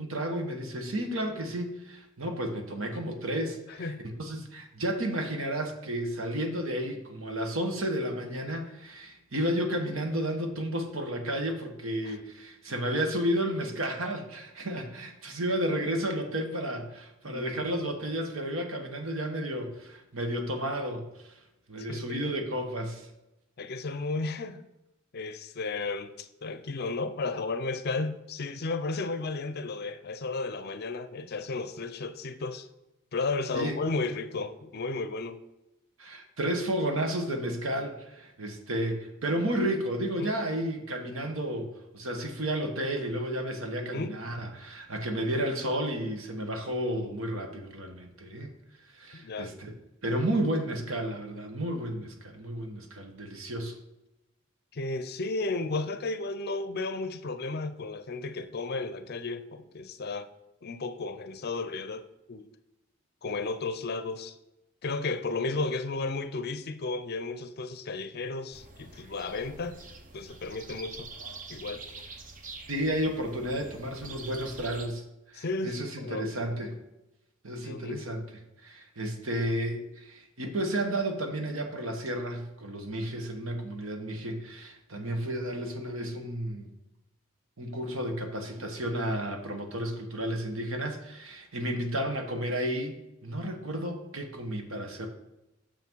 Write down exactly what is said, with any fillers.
un trago y me dice, sí, claro que sí. No, pues me tomé como tres. Entonces, ya te imaginarás que saliendo de ahí, como a las once de la mañana, iba yo caminando dando tumbos por la calle porque se me había subido el mezcal. Entonces iba de regreso al hotel para, para dejar las botellas, pero iba caminando ya medio, medio tomado, medio sí, subido de copas. Hay que ser muy este, tranquilo, ¿no? Para tomar mezcal. Sí, sí me parece muy valiente lo de a esa hora de la mañana echarse unos tres shotcitos. Pero ha de haber estado muy, Sí, muy rico, muy, muy bueno. tres fogonazos de mezcal, este, pero muy rico. Digo, ya ahí caminando, o sea, sí fui al hotel y luego ya me salí a ¿Mm? caminar, a, a que me diera el sol y se me bajó muy rápido realmente, ¿eh? Ya. Este, pero muy buen mezcal, la verdad, muy buen mezcal, muy buen mezcal, delicioso. Que sí, en Oaxaca igual no veo mucho problema con la gente que toma en la calle o que está un poco en estado de ebriedad, como en otros lados. Creo que por lo mismo que es un lugar muy turístico y hay muchos puestos callejeros y pues la venta, pues se permite mucho, igual. Sí, hay oportunidad de tomarse unos buenos tragos. Sí, Eso es es como... interesante. Eso es ujú. interesante. Este, y pues se han dado también allá por la sierra con los mijes, en una comunidad mije. También fui a darles una vez un, un curso de capacitación a promotores culturales indígenas y me invitaron a comer ahí. No recuerdo qué comí para ser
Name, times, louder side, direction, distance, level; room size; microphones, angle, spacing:
voice 1, 0.0-21.3 21.7-23.1 33.5-33.8 36.0-48.5 48.9-49.7 50.0-53.7 72.7-76.8 77.4-78.2 78.6-86.7 87.6-93.0 93.2-95.1, right 1 dB, 70° right, 1.3 m, -32 dB
voice 2, 3.7-4.0 12.0-12.2 17.3-17.6 21.9-22.3 23.6-24.7 25.1-32.7 33.1-35.4 40.2-40.3 43.9-44.1 49.1-49.5 54.7-60.3 60.6-62.5 63.2-64.4 64.8-69.8 70.1-71.1 71.5-71.8 75.3-76.3 77.6-78.1, left 3 dB, 50° left, 0.5 m, -33 dB
sound 1, 68.5-74.9, right 3 dB, 40° right, 0.8 m, -46 dB
6.8 x 5.8 x 4.6 m
head